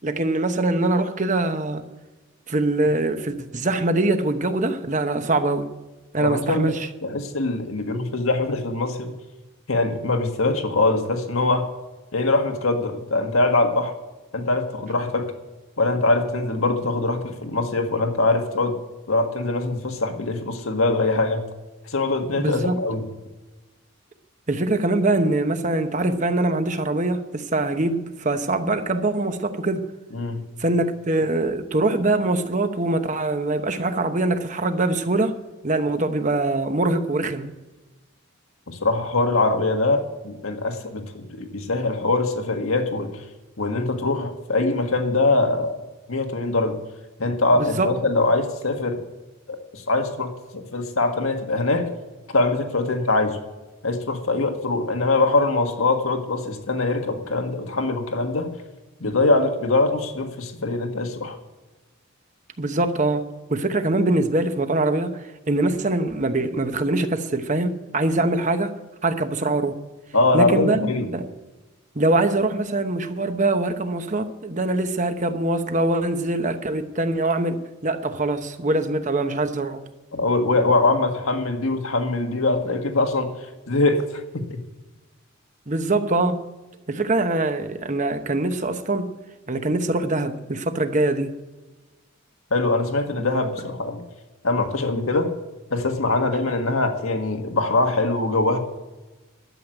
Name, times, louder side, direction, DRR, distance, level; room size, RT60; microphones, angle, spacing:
voice 1, 0.0-1.8 2.5-5.7 6.1-6.9 22.4-22.8 24.5-29.9 30.6-35.3 35.6-37.5 47.6-47.9 62.6-68.7 69.0-69.8 70.3-71.3 71.9-79.9 85.7-86.4 86.9-89.1 89.5-91.3, right 2 dB, 35° right, 8 dB, 0.9 m, -23 dB
voice 2, 6.2-6.6 7.0-9.1 9.7-11.7 12.1-13.9 14.3-15.3 15.8-18.8 19.1-21.4 21.9-23.1 30.1-30.4 38.7-43.2 43.6-45.8 46.1-46.8 47.2-49.0 49.5-51.9 52.3-53.4 53.8-58.5 59.0-61.4 70.1-71.1 80.1-83.3 83.7-84.5 92.5-94.0 94.4-95.3 95.7-98.6, left 2 dB, 85° left, 4 dB, 1.7 m, -22 dB
12.5 x 7.7 x 9.1 m, 1.1 s
head